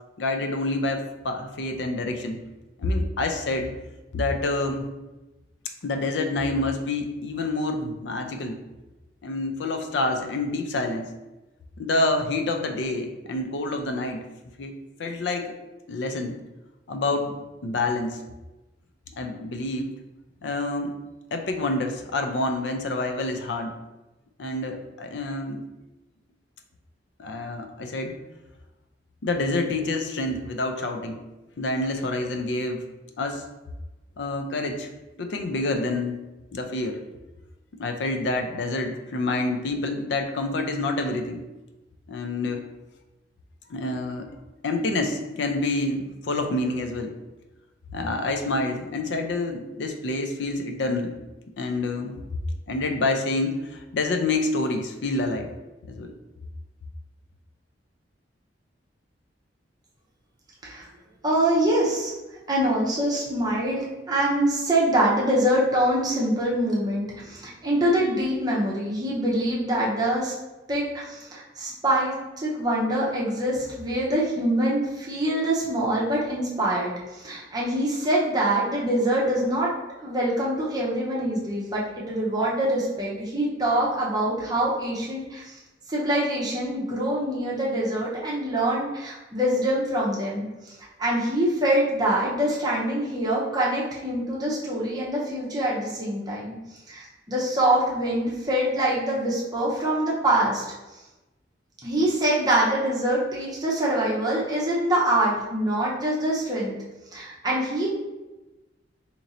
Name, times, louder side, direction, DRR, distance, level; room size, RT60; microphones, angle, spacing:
voice 1, 0.2-2.4 2.8-3.7 4.1-4.9 5.8-8.6 9.2-11.1 11.8-14.2 14.6-14.7 15.0-15.6 15.9-16.4 16.9-18.2 19.2-19.9 20.4-20.9 21.3-23.7 24.4-25.6 27.2-28.2 29.2-31.2 31.6-32.8 33.2-33.4 34.2-34.9 35.2-36.2 36.5-37.0 37.8-41.5 42.1-42.6 43.7-44.3 44.6-47.1 47.9-51.2 51.6-52.2 52.7-55.5 55.9-56.2, left 2 dB, 70° left, 5 dB, 0.4 m, -27 dB
voice 2, 61.2-62.1 62.5-70.3 70.7-85.6 85.9-100.6 101.8-106.8 107.1-108.0, right 1 dB, 25° right, -5 dB, 0.6 m, -25 dB
2.9 x 2.5 x 4.1 m, 1.1 s
head